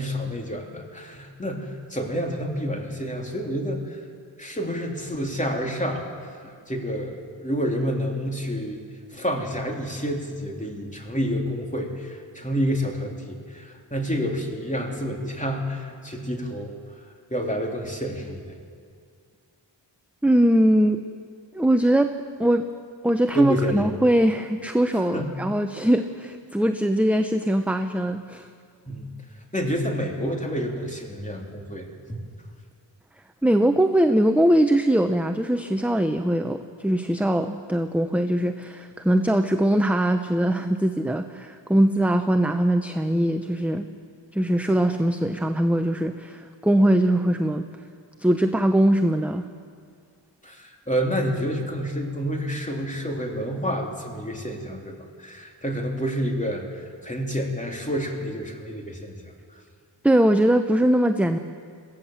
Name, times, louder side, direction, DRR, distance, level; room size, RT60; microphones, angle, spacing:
voice 1, 0.0-4.0 4.4-8.8 9.1-16.8 17.3-18.6 23.3-23.9 24.9-25.3 28.9-29.1 29.5-32.2 50.4-59.3, equal, 15° left, 1 dB, 3.3 m, -29 dB
voice 2, 20.2-21.0 21.5-22.7 23.0-28.5 33.4-43.9 44.3-47.6 48.2-49.4 60.0-61.4, right 1 dB, 5° right, 7 dB, 0.8 m, -21 dB
23.0 x 16.0 x 7.3 m, 2.2 s
cardioid pair, 45°, 46 cm